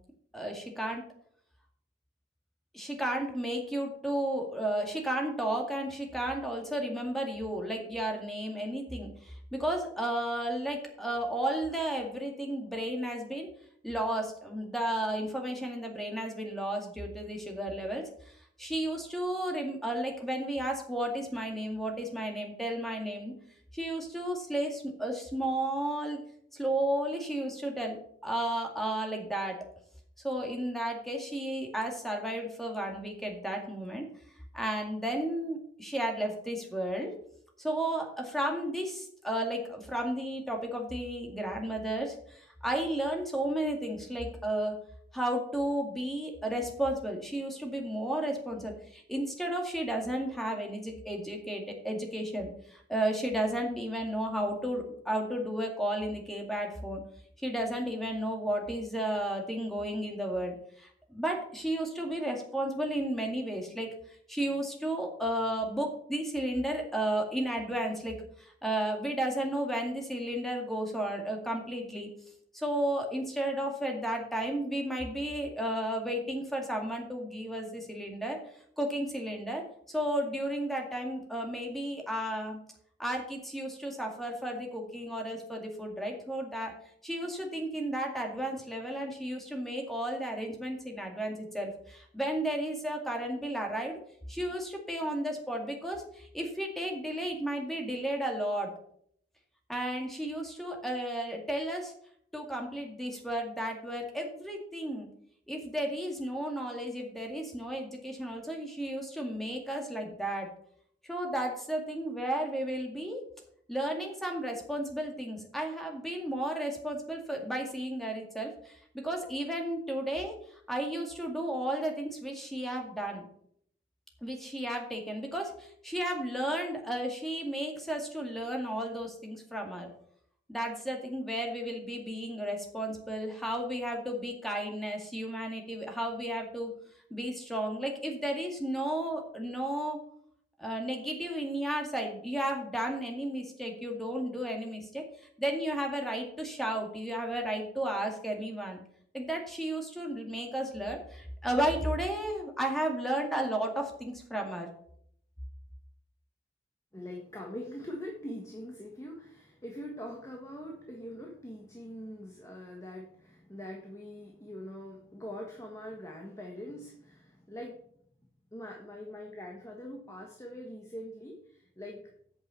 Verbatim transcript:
uh, she can't she can't make you to uh, she can't talk, and she can't also remember you, like your name, anything, because uh, like uh, all the everything brain has been lost. Um, the information in the brain has been lost due to the sugar levels. She used to rem- uh, like when we ask what is my name, what is my name, tell my name, she used to slay sm- uh, small, slowly she used to tell uh, uh like that. So in that case, she has survived for one week at that moment, and then she had left this world. So uh, from this, uh, like from the topic of the grandmothers, I learned so many things, like uh, how to be responsible. She used to be more responsible. Instead of she doesn't have any edu- educated education, uh, she doesn't even know how to how to do a call in the keypad phone. She doesn't even know what is the thing going in the world, but she used to be responsible in many ways. Like she used to uh, book the cylinder uh, in advance, like uh, we doesn't know when the cylinder goes on uh, completely. So instead of at that time we might be uh, waiting for someone to give us the cylinder, cooking cylinder. So during that time, uh, maybe uh, our kids used to suffer for the cooking or else for the food, right? So that she used to think in that advanced level, and she used to make all the arrangements in advance itself. When there is a current bill arrived, she used to pay on the spot, because if we take delay it might be delayed a lot. And she used to uh, tell us to complete this work, that work, everything. If there is no knowledge, if there is no education also, she used to make us like that. So that's the thing where we will be learning some responsible things. I have been more responsible for, by seeing her itself, because even today I used to do all the things which she have done, which she have taken, because she have learned, uh, she makes us to learn all those things from her. That's the thing where we will be being responsible, how we have to be kindness, humanity, how we have to be strong. Like if there is no no uh, negative in your side, you have done any mistake, you don't do any mistake, then you have a right to shout, you have a right to ask anyone. Like that she used to make us learn. Uh, by today I have learned a lot of things from her. Like coming to the teachings, if you if you talk about you know teachings uh, that that we you know got from our grandparents, like my, my my grandfather who passed away recently, like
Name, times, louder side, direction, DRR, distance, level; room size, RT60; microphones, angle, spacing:
voice 1, 0.3-1.0 2.7-13.5 13.8-18.3 18.6-23.3 23.7-26.2 26.5-28.0 28.2-29.6 30.2-34.1 34.5-37.1 37.6-44.8 45.1-57.0 57.4-63.9 64.3-72.1 72.5-78.4 78.8-79.6 79.9-82.6 83.0-86.7 87.0-94.0 94.3-98.7 99.7-101.9 102.3-105.1 105.5-110.5 111.0-113.2 113.7-118.8 119.0-120.3 120.7-123.2 124.2-129.9 130.5-136.7 137.1-140.0 140.6-145.0 145.4-148.8 149.1-154.7, right 1 dB, ahead, 1 dB, 2.0 m, -33 dB
voice 2, 156.9-167.8 168.5-172.0, equal, 15° left, 0 dB, 1.4 m, -43 dB
8.4 x 6.7 x 7.1 m, 0.66 s
head